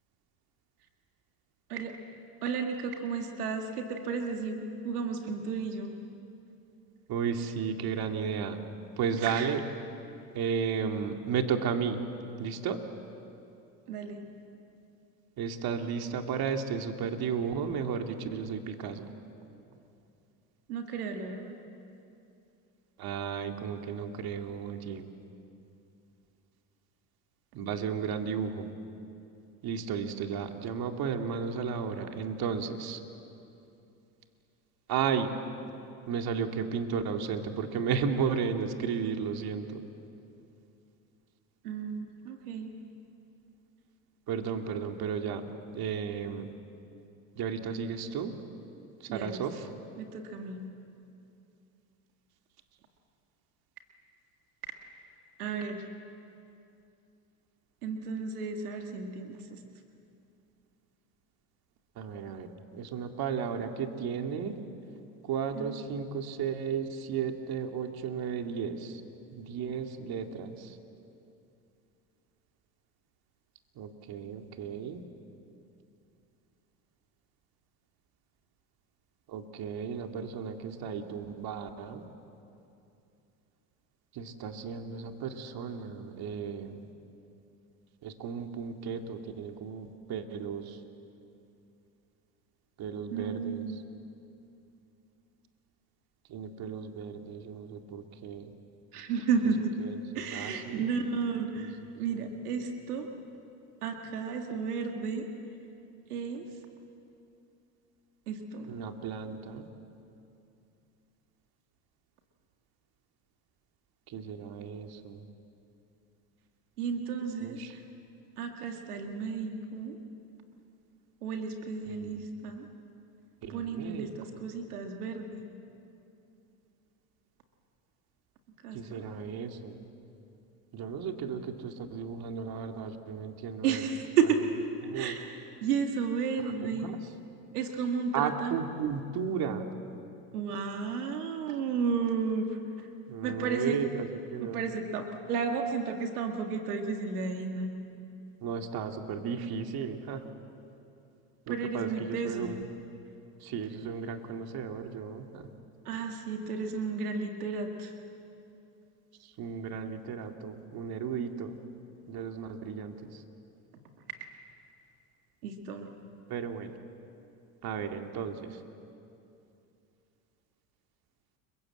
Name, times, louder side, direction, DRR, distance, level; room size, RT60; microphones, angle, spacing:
voice 1, 2.4-5.9 9.2-9.5 13.9-14.3 20.7-21.5 41.6-42.7 49.1-49.4 50.0-50.6 55.4-55.8 57.8-59.6 65.5-65.9 93.1-93.8 98.9-99.7 100.1-103.1 103.8-105.2 106.1-106.5 108.3-108.7 116.8-117.6 118.4-120.0 121.2-122.7 123.5-125.4 128.6-129.0 133.6-134.4 134.9-135.2 135.6-136.9 137.5-138.6 140.3-142.5 143.2-143.8 144.4-147.7 151.5-152.5 155.9-157.9 165.4-165.9, right 5 dB, 90° right, 4 dB, 2.0 m, -33 dB
voice 2, 7.1-8.6 9.0-9.6 10.3-12.0 12.4-12.8 15.4-19.1 23.0-25.1 27.5-28.7 29.6-33.0 34.9-35.3 36.1-39.8 44.3-45.4 45.7-46.5 47.4-48.4 49.0-49.7 62.0-64.6 65.2-69.0 69.4-70.8 73.8-75.0 79.3-82.0 84.1-86.8 88.0-90.8 92.8-93.8 96.3-98.5 99.8-101.0 101.6-101.7 102.1-102.3 108.7-109.7 114.1-115.2 117.4-117.8 121.9-122.2 123.4-124.1 128.7-129.9 130.7-134.0 134.8-135.2 136.4-137.0 138.1-139.7 143.1-144.6 148.4-150.3 151.5-152.8 153.4-155.4 159.2-161.6 162.1-163.2 166.3-166.7 167.6-168.6, right 6 dB, 55° right, 5 dB, 2.3 m, -34 dB
30.0 x 23.0 x 7.8 m, 2.7 s
hypercardioid pair, 85°, 44 cm